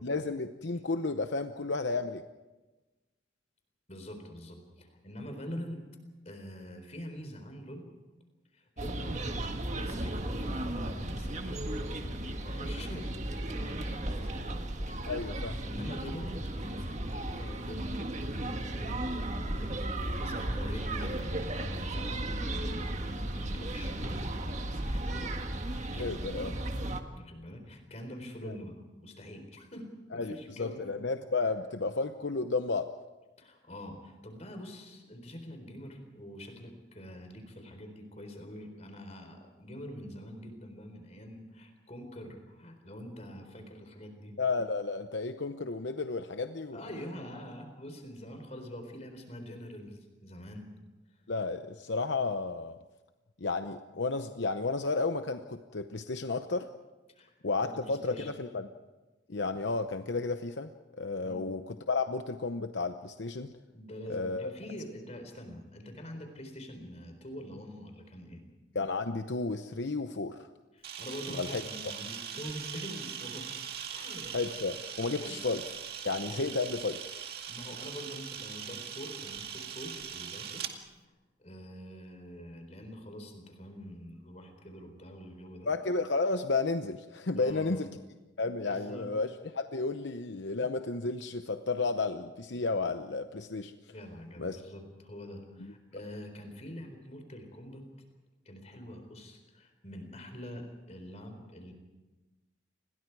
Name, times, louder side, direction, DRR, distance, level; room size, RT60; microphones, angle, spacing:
voice 1, 0.0-2.2 15.1-15.6 26.0-26.6 28.4-28.5 30.1-32.9 44.4-46.8 51.3-52.8 53.4-56.7 57.4-58.7 59.3-60.7 61.0-63.5 64.1-64.5 68.7-70.4 71.3-71.6 74.3-75.6 76.0-77.0 85.6-87.9 88.4-93.7 94.4-94.6 95.6-95.7, left 3 dB, 70° left, 8 dB, 0.8 m, -32 dB
voice 2, 3.9-5.8 6.2-7.9 8.5-14.6 15.0-15.1 15.6-18.0 18.3-25.3 25.9-26.2 27.1-30.9 33.4-44.3 46.7-50.7 51.1-51.2 57.2-58.3 61.2-61.5 63.7-68.4 70.7-73.5 73.9-74.4 74.7-74.8 75.1-75.4 76.3-76.6 77.5-80.7 81.4-85.7 87.3-87.9 88.6-89.1 93.9-97.9 98.4-101.7, equal, 35° left, 6 dB, 4.1 m, -45 dB
sound 1, 8.8-27.0, right 1 dB, 40° right, 1.6 m, -35 dB
Camera, 70.8-80.7, right 8 dB, 55° right, 2.2 m, -41 dB
30.0 x 21.5 x 4.8 m, 1.1 s
head